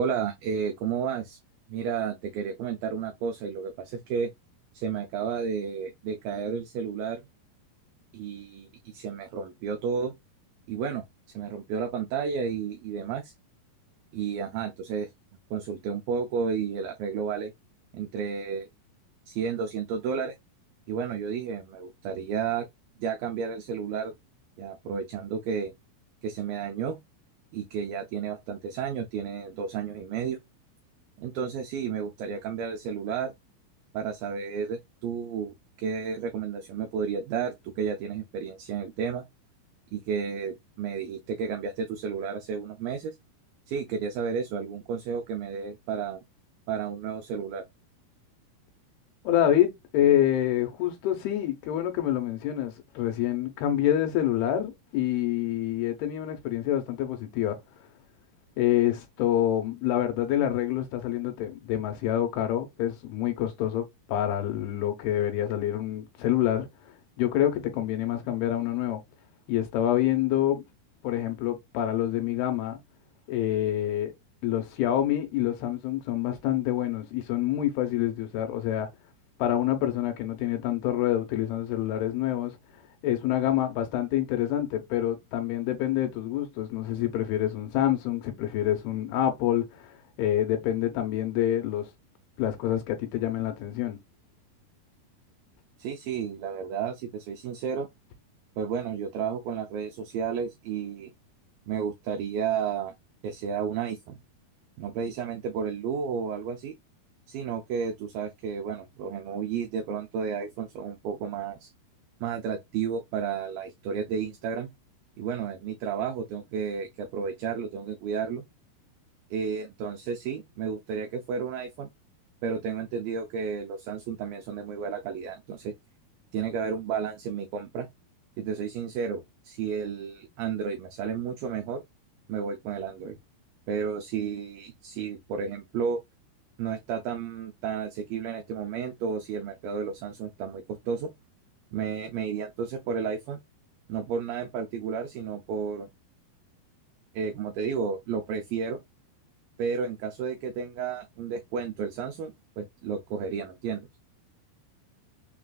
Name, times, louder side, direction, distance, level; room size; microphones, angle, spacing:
voice 1, 0.0-1.4 1.7-4.3 4.7-7.3 8.1-10.1 10.7-11.0 11.3-13.3 14.1-15.1 15.5-17.5 17.9-18.7 19.3-20.4 20.9-22.7 23.0-24.1 24.6-25.7 26.2-27.0 27.5-30.4 31.2-33.3 33.9-39.2 39.9-43.1 43.7-46.2 46.7-47.6 95.8-97.9 98.6-101.1 101.7-102.9 103.2-104.2 104.8-106.7 107.3-111.7 112.2-114.7 115.2-118.4 119.3-121.9 122.4-125.7 126.3-127.9 128.4-131.8 132.3-133.2 133.7-136.0 136.6-141.1 141.7-143.4 143.9-145.9 147.1-148.8 149.6-153.9, right 6 dB, 85° right, 2.0 m, -32 dB
voice 2, 49.2-57.6 58.6-66.7 67.2-69.0 69.5-70.6 71.0-72.8 73.3-74.1 74.4-78.9 79.4-82.6 83.0-89.9 90.2-91.8 92.4-94.0, left 12 dB, 80° left, 2.8 m, -27 dB
6.1 x 2.5 x 2.3 m
omnidirectional pair, 4.6 m